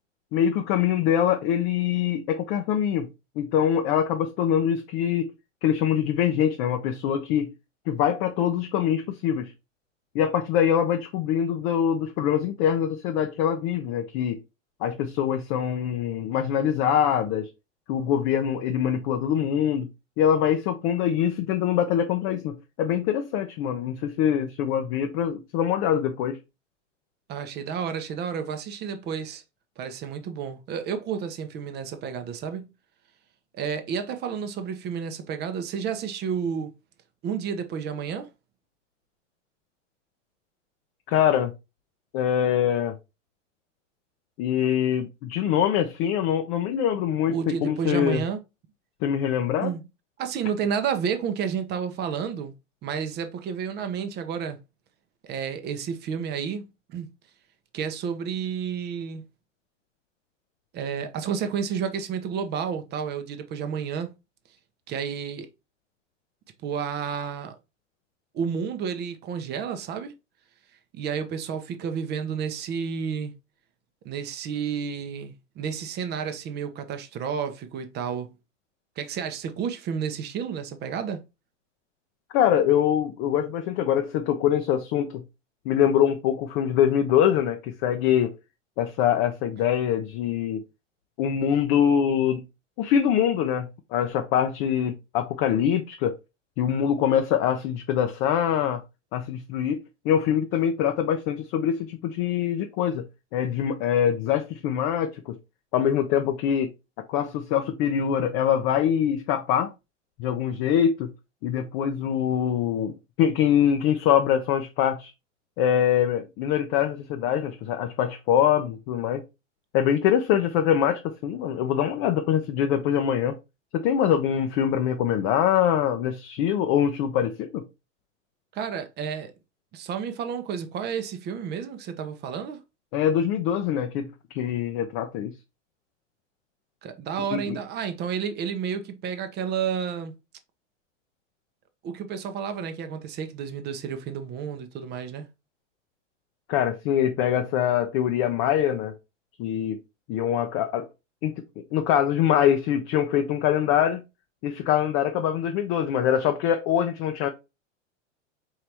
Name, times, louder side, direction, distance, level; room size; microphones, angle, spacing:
voice 1, 0.3-3.1 3.4-5.3 5.6-7.5 7.9-9.5 10.1-14.4 14.8-17.5 17.9-19.9 20.2-26.4 41.1-41.5 42.1-43.0 44.4-48.2 49.0-49.7 82.3-85.2 85.7-88.3 88.8-90.6 91.2-92.4 92.8-96.2 96.6-98.8 99.1-99.8 100.0-103.0 103.3-105.4 105.7-106.7 107.1-109.7 110.2-111.1 111.4-115.1 115.6-119.2 119.7-123.4 123.7-127.6 132.9-135.3 137.3-137.6 146.5-148.9 149.4-149.8 150.1-150.9 151.2-154.0 154.4-157.3, left 9 dB, 40° left, 0.6 m, -24 dB
voice 2, 27.3-29.4 29.8-32.7 33.5-36.7 37.2-38.3 47.3-48.4 49.6-49.8 50.2-52.5 52.8-54.6 55.2-56.6 56.9-57.1 57.7-59.2 60.7-64.1 64.9-65.5 66.6-67.6 68.3-70.1 70.9-73.3 74.0-78.3 79.0-81.2 128.5-129.3 129.7-132.6 136.8-140.1 141.8-145.3, right 7 dB, 25° right, 0.6 m, -31 dB
4.6 x 2.8 x 3.3 m
hypercardioid pair, 105°, 38 cm